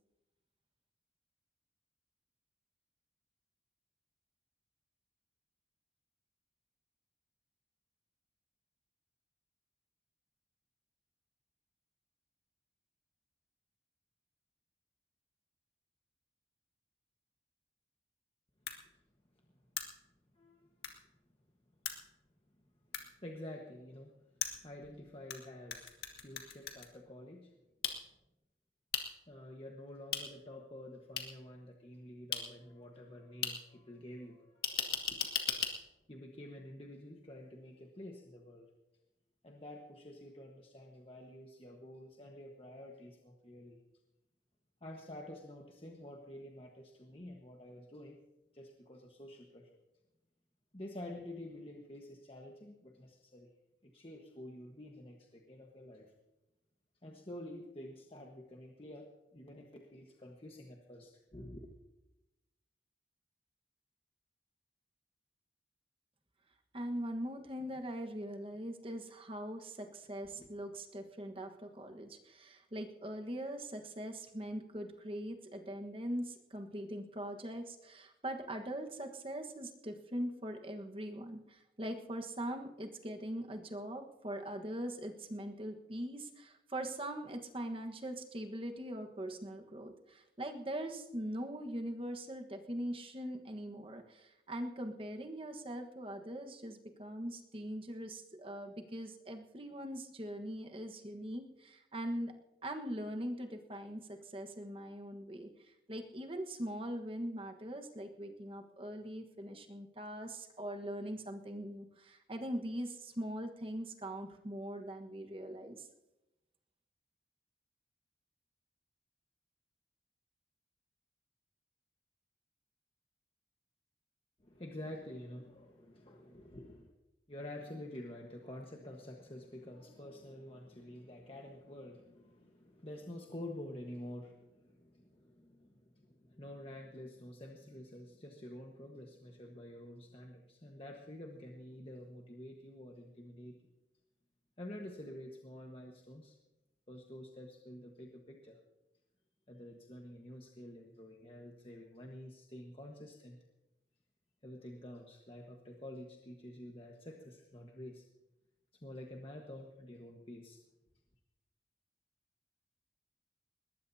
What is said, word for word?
Exactly, you know, identify has huge shift after college. Uh, you're no longer the topper, the funnier one, the team lead, or when whatever name people gave you. You became an individual trying to make a place in the world. And that pushes you to understand your values, your goals, and your priorities more clearly. I've started noticing what really matters to me and what I was doing just because of social pressure. This identity building phase is challenging but necessary. It shapes who you will be in the next decade of your life. And slowly things start becoming clear, even if it feels confusing at first. And one more thing that I realized is how success looks different after college. Like earlier, success meant good grades, attendance, completing projects, but adult success is different for everyone. Like for some, it's getting a job, for others, it's mental peace, for some, it's financial stability or personal growth. Like there's no universal definition anymore, and comparing yourself to others just becomes dangerous uh, because everyone's journey is unique, and I'm learning to define success in my own way. Like even small win matters, like waking up early, finishing tasks, or learning something new. I think these small things count more than we realize. Exactly, you know. You're absolutely right. The concept of success becomes personal once you leave the academic world. There's no scoreboard anymore, no rank list, no semester results, just your own progress measured by your own standards. And that freedom can either motivate you or intimidate you. I've learned to celebrate small milestones because those steps build a bigger picture, whether it's learning a new skill, improving health, saving money, staying consistent. Everything counts. Life after college teaches you that success is not a race. It's more like a marathon at your own pace.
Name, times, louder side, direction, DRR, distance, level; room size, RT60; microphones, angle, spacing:
sound 1, 18.7-18.8 19.8-19.9 20.8-20.9 21.9-22.0 22.9-23.0 24.4-25.4 25.7-26.9 27.8-27.9 28.9-29.0 30.1-30.2 31.2-31.3 32.3-32.4 33.4-33.5 34.6-35.7, left 8 dB, 60° left, 2.1 m, -36 dB
voice 1, 20.3-21.0 22.9-27.5 29.3-35.2 36.1-38.7 39.4-43.8 44.8-48.2 48.5-49.7 50.7-53.5 53.8-56.1 57.0-59.1 59.3-61.8 70.3-70.5 124.4-126.9 127.3-143.5 144.6-146.3 146.9-148.6 149.5-153.4 154.4-158.0 158.8-160.6, left 1 dB, 30° left, 0 dB, 1.4 m, -49 dB
voice 2, 66.7-102.3 102.6-115.9, right 1 dB, 30° right, 4 dB, 1.4 m, -42 dB
21.0 x 19.5 x 2.8 m, 0.95 s
head